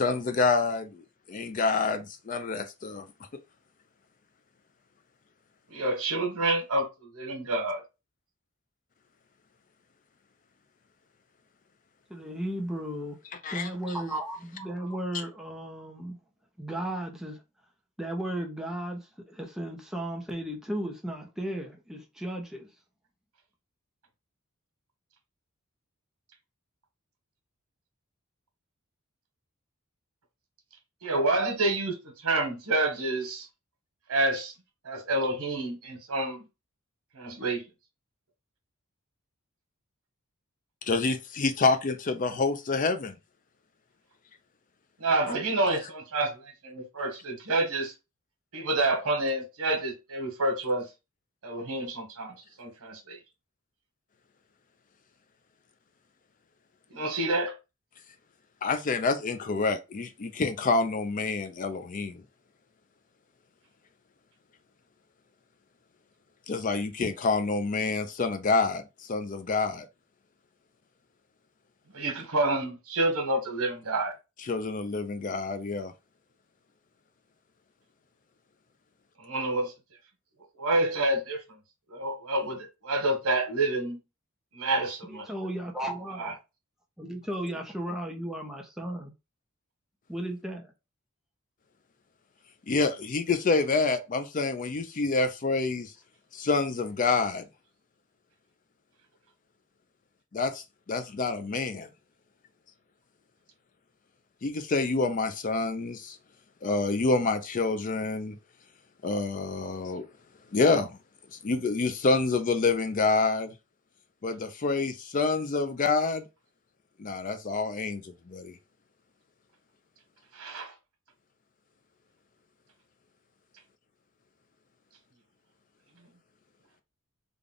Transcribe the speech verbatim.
sons of God, ain't gods, none of that stuff. We are children of the living God. To the Hebrew, that word, that word, um, gods is that word gods. It's in Psalms eighty-two. It's not there. It's judges. Yeah, why did they use the term judges as as Elohim in some translations? Because he's, he's talking to the host of heaven. Nah, but you know in some translation refers to the judges, people that are appointed as judges, they refer to as Elohim sometimes in some translations. You don't see that? I say that's incorrect. You you can't call no man Elohim. Just like you can't call no man son of God, sons of God. But you could call them children of the living God. Children of the living God, yeah. I wonder what's the difference. Why is that a difference? Why, would it, why does that living matter so much? He told Yasharal, he told Yasharal, you are my son. What is that? Yeah, he could say that. But I'm saying when you see that phrase, sons of God, that's that's not a man. He could say, you are my sons, uh, you are my children, uh, yeah, you you sons of the living God. But the phrase sons of God, nah, that's all angels, buddy.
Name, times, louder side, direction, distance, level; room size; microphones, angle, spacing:
voice 1, 0.0-1.0 1.3-3.1 13.4-13.7 40.9-43.2 58.6-62.2 66.5-68.8 69.1-69.9 74.4-75.9 92.7-95.9 96.3-97.5 100.3-101.9 104.4-106.2 106.6-108.4 109.0-110.0 110.5-111.0 111.3-113.5 114.2-116.2 117.0-118.5, left 3 dB, 35° left, 0.4 m, -27 dB
voice 2, 5.7-7.8 31.0-32.0 32.2-33.5 34.1-34.5 34.8-36.4 37.2-37.6 45.0-47.9 48.5-50.9 51.4-53.2 56.9-57.5 71.9-74.1 79.3-79.7 80.6-81.4 81.9-84.0 84.5-85.3 86.2-86.3 120.3-120.7, right 2 dB, 90° right, 1.3 m, -28 dB
voice 3, 12.1-13.2 13.5-16.2 16.6-17.4 18.0-22.7 85.1-86.3 87.0-89.1 90.1-90.7, right 1 dB, ahead, 0.7 m, -35 dB
3.5 x 2.3 x 3.8 m
head